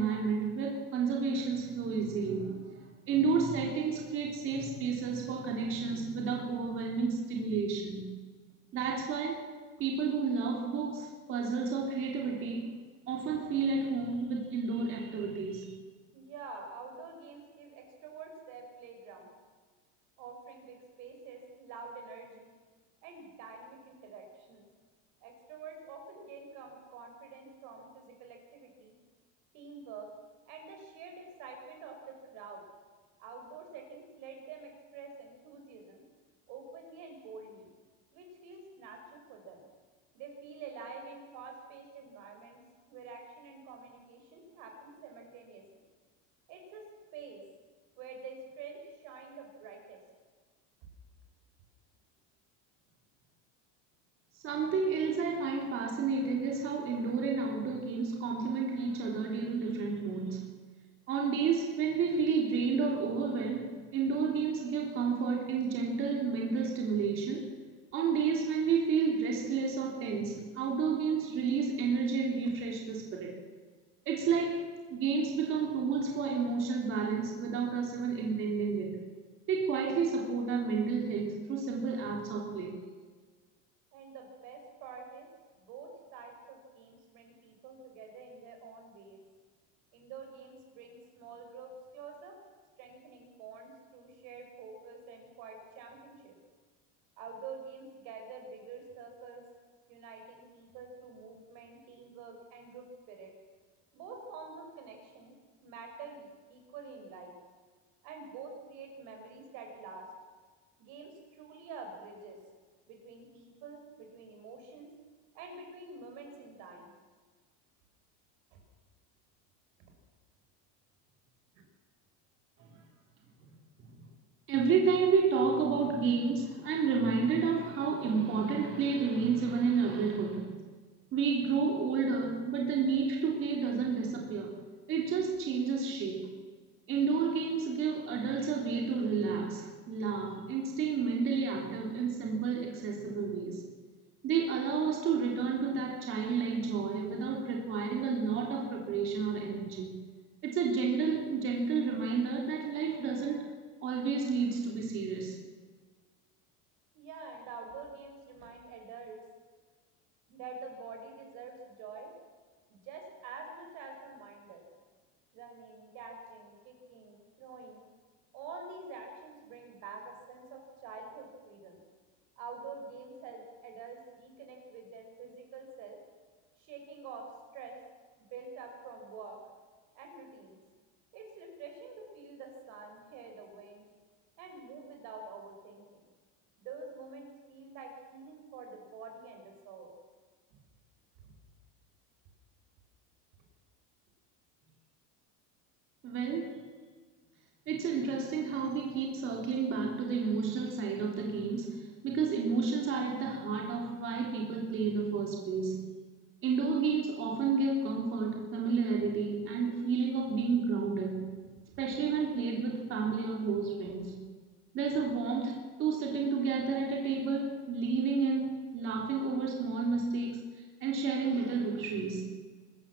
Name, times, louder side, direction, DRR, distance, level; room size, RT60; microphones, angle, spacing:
voice 1, 0.0-8.1 8.7-9.5 9.8-12.7 13.1-15.7 54.4-60.4 61.1-67.5 67.9-73.3 74.1-79.0 79.5-82.7 122.7-122.8 124.5-130.5 131.1-134.6 134.9-136.3 136.9-143.6 144.2-150.0 150.4-153.5 153.8-155.4 196.0-196.6 197.7-205.8 206.4-211.3 211.8-214.2 214.7-220.4 220.8-222.2, right 5 dB, 35° right, 0 dB, 3.5 m, -31 dB
voice 2, 16.1-19.3 20.2-22.5 23.0-24.6 25.2-29.0 29.5-30.1 30.5-32.6 33.2-36.0 36.5-37.7 38.1-39.6 40.1-45.9 46.5-46.9 47.1-47.5 48.0-50.0 83.9-85.3 85.6-89.2 89.9-92.4 92.8-96.3 97.2-99.5 99.9-103.3 103.9-105.3 105.6-107.3 108.0-110.1 110.8-112.4 112.9-114.9 115.3-116.9 118.5-118.6 121.5-121.6 156.9-159.2 160.3-162.1 162.7-164.7 165.3-167.8 168.3-171.8 172.4-176.0 176.6-177.8 178.3-179.4 179.9-180.6 181.1-183.8 184.4-186.0 186.6-189.9 190.5-190.6 191.2-191.3 213.5-214.0, right 4 dB, 55° right, 4 dB, 6.0 m, -47 dB
24.5 x 14.0 x 7.4 m, 1.4 s
cardioid pair, 170°, 36 cm